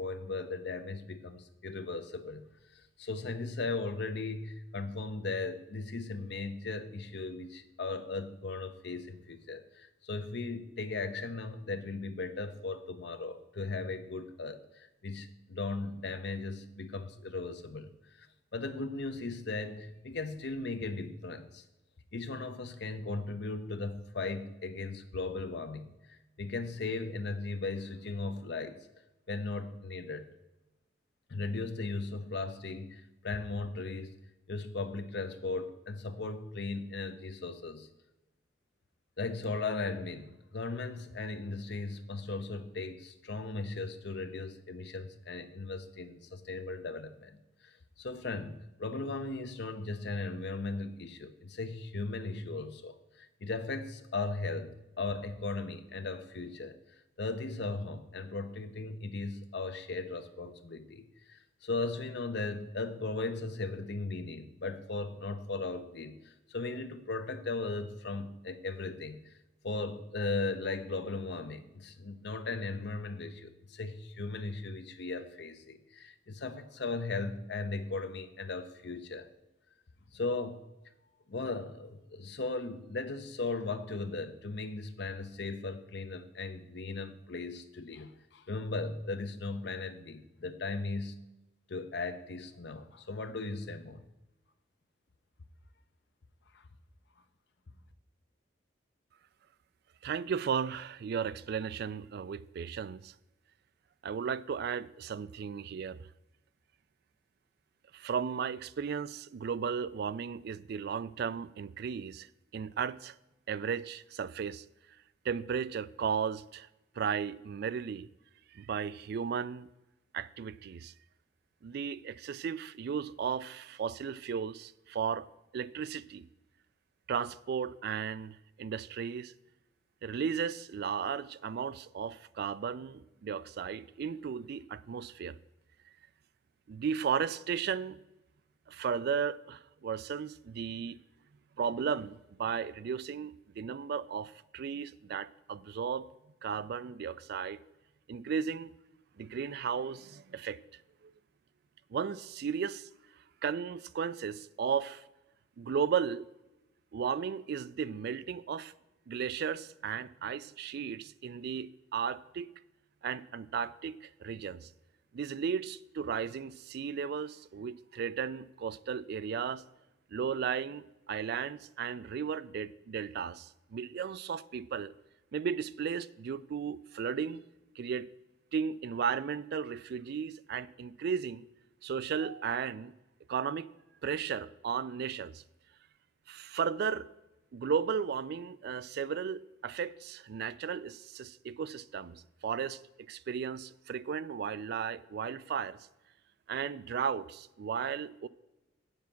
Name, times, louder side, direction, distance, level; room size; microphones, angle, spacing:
voice 1, 0.0-2.5 2.7-18.3 18.5-21.6 22.1-28.9 29.3-30.3 31.3-34.1 34.5-37.9 39.2-56.8 57.2-69.4 69.6-79.3 80.1-80.7 81.3-91.2 91.7-94.0 96.5-96.7, left 3 dB, 60° left, 0.8 m, -37 dB
voice 2, 100.0-103.1 104.0-106.0 107.9-112.3 112.5-113.2 113.5-114.6 115.2-116.7 117.0-118.1 118.5-119.7 120.1-120.9 121.6-125.3 125.5-126.3 127.1-129.3 130.0-135.4 136.7-138.0 138.7-141.0 141.6-146.1 146.4-147.6 148.1-148.7 149.2-150.8 151.9-152.9 153.4-155.0 155.6-156.3 156.9-158.7 159.1-162.5 163.0-164.7 165.1-169.6 170.1-174.9 175.3-177.4 177.8-178.1 178.5-181.4 181.8-182.9 183.3-183.7 184.0-185.4 186.3-187.1 187.5-192.8 193.1-195.8 196.5-198.3, right 7 dB, 55° right, 0.3 m, -35 dB
8.5 x 7.2 x 5.8 m
head